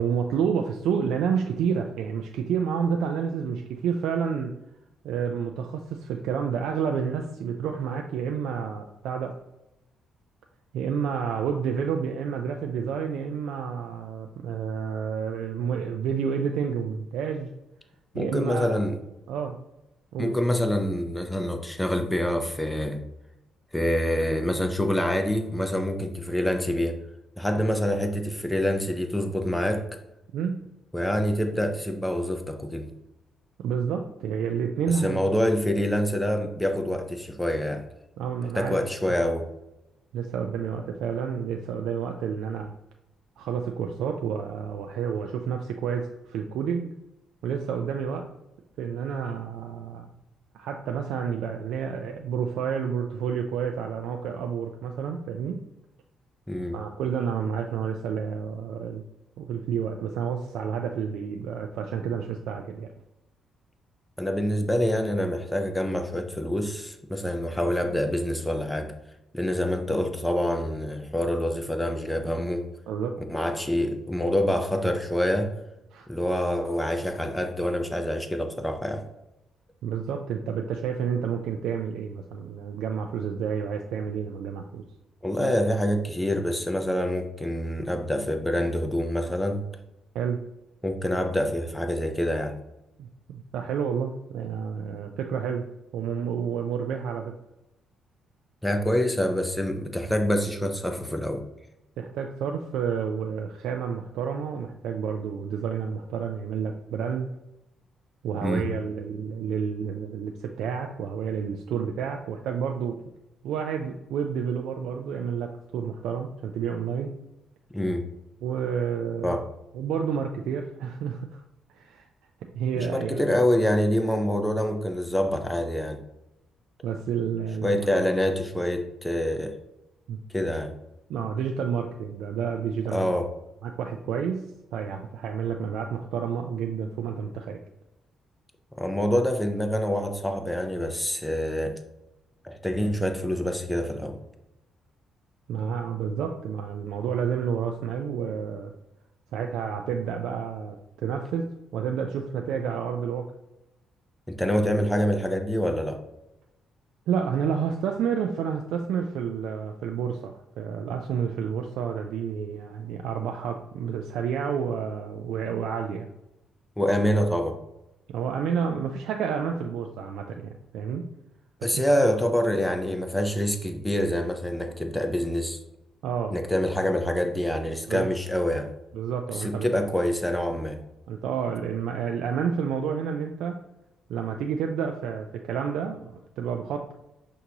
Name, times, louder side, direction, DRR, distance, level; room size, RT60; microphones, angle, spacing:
voice 1, 0.0-4.5 5.0-9.4 10.7-17.5 18.1-18.9 19.3-19.6 20.1-20.4 30.3-30.6 33.6-35.2 38.2-38.8 40.1-42.7 43.4-46.9 47.4-48.3 48.8-50.1 50.5-55.6 56.7-59.0 59.4-62.9 72.9-73.1 75.9-76.1 79.8-84.8 90.1-90.4 93.0-95.7 95.9-97.3 102.0-107.3 108.2-113.0 113.4-117.1 118.4-119.4 119.7-121.4 121.7-122.1 122.5-123.2 126.8-127.8 130.1-130.2 131.1-133.1 133.6-134.5 134.7-137.6 145.5-148.7 149.3-151.5 151.7-153.3 157.1-166.1 168.1-171.0 171.7-171.8 176.0-176.4 177.9-178.1 178.9-179.7 181.1-183.6 184.1-186.9, right 7 dB, 85° right, 3 dB, 0.3 m, -30 dB
voice 2, 18.1-19.0 20.2-23.0 23.7-27.0 27.4-29.9 30.9-32.9 34.9-37.8 38.5-39.5 56.5-56.8 64.2-68.9 69.3-72.7 73.3-75.5 76.1-79.0 85.2-89.6 90.8-92.6 98.6-101.4 108.4-108.7 117.7-118.1 119.2-119.4 122.8-126.0 127.6-129.6 130.3-130.7 132.9-133.3 138.7-141.8 142.4-144.2 154.3-156.0 166.8-167.6 171.6-175.6 176.3-178.7 179.3-180.8, equal, 5° left, 5 dB, 0.5 m, -26 dB
5.9 x 2.6 x 2.8 m, 0.91 s
cardioid pair, 90°, 0 cm